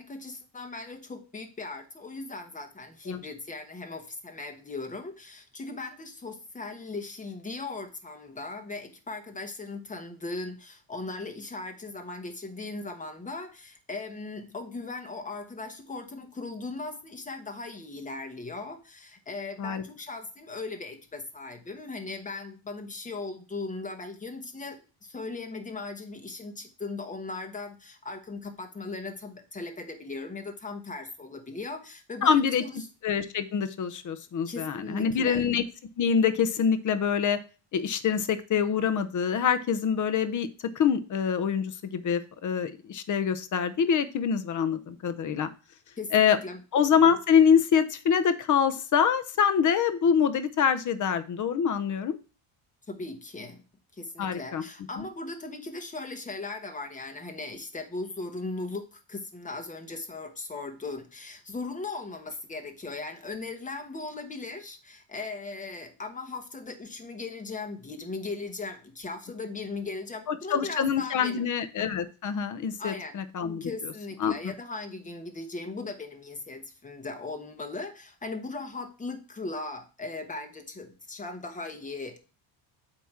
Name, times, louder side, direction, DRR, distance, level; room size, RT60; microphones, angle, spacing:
voice 1, 0.0-32.9 34.5-35.4 46.0-46.6 52.9-53.6 53.9-71.5 72.8-73.2 73.6-82.2, left 3 dB, 15° left, 6 dB, 1.1 m, -38 dB
voice 2, 32.2-32.6 33.0-35.6 36.0-37.4 37.7-40.5 40.8-45.5 46.1-46.4 46.7-52.2 54.2-54.6 55.0-55.1 70.3-73.9 74.2-74.3, left 7 dB, 40° left, 11 dB, 0.8 m, -25 dB
8.4 x 3.0 x 5.8 m, 0.33 s
cardioid pair, 150°, 47 cm